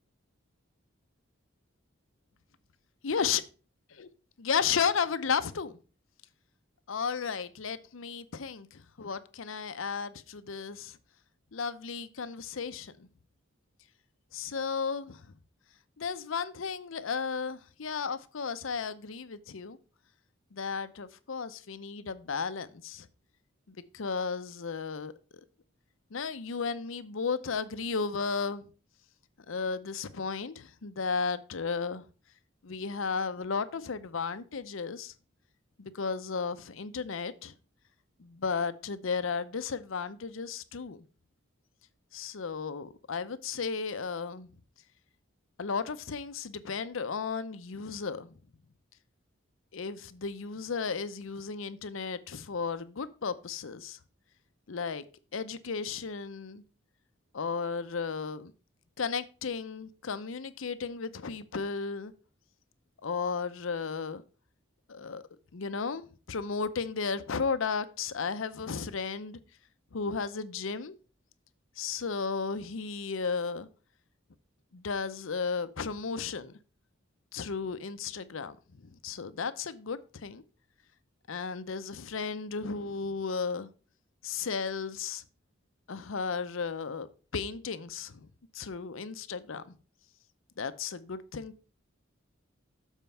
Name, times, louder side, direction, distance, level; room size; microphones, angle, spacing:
voice 1, 3.0-3.4 4.4-5.8 6.9-11.0 11.5-13.1 14.3-15.3 16.0-19.8 20.5-23.1 23.7-25.1 26.1-28.7 29.5-32.0 32.6-35.1 35.8-37.5 38.2-41.0 42.1-44.5 45.6-48.3 49.7-54.0 54.7-55.0 55.3-56.6 57.3-58.5 59.0-62.1 63.0-64.2 64.9-65.2 65.5-69.4 69.9-70.9 71.8-73.7 74.7-76.5 77.3-80.4 81.3-83.7 84.2-85.2 85.9-87.1 87.3-88.3 88.5-89.7 90.6-91.6, left 5 dB, 80° left, 0.7 m, -34 dB
7.4 x 4.4 x 5.6 m
head